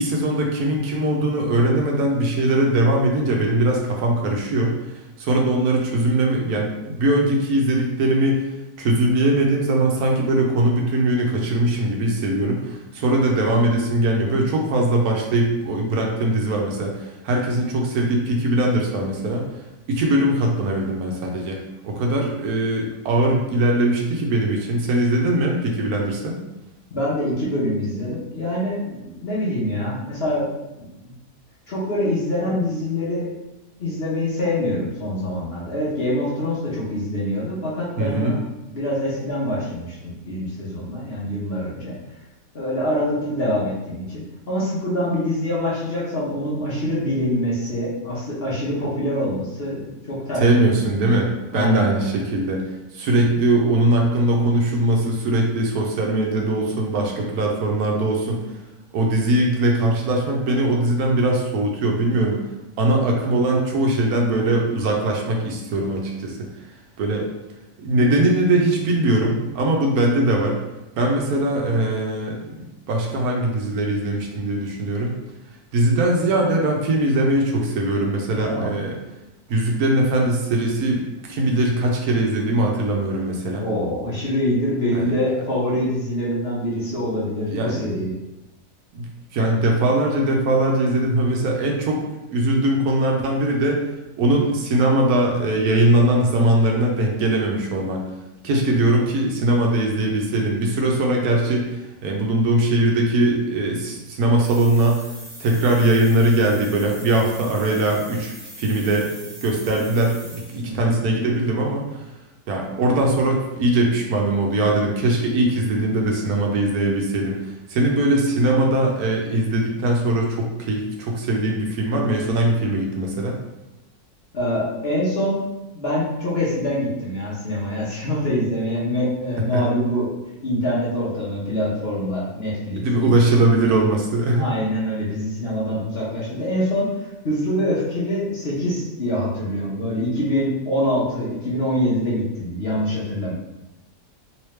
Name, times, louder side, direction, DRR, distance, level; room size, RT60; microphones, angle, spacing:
voice 1, 0.0-4.7 5.2-8.4 8.8-19.4 19.9-21.6 21.8-26.4 38.0-38.3 50.4-52.6 52.9-58.4 58.9-62.4 62.8-66.5 67.0-67.3 67.8-70.6 71.0-75.1 75.7-79.0 79.5-83.6 84.9-85.1 87.5-87.9 88.9-93.8 94.2-98.0 98.4-101.7 102.0-105.0 105.4-111.8 112.5-117.4 117.7-123.4 129.5-129.6 132.8-134.4, right 1 dB, 75° right, 0 dB, 1.1 m, -21 dB
voice 2, 26.9-30.5 30.8-31.1 31.7-33.3 33.8-38.4 38.7-42.0 42.5-50.6 51.5-52.1 78.4-78.7 83.6-88.1 110.6-111.0 124.3-125.4 125.7-130.1 130.4-133.3 134.3-136.9 137.2-143.3, left 1 dB, 50° left, -7 dB, 1.0 m, -25 dB
sound 1, 104.3-110.8, right 1 dB, 55° right, 1.4 m, -41 dB
3.2 x 3.1 x 3.1 m, 0.96 s
omnidirectional pair, 1.6 m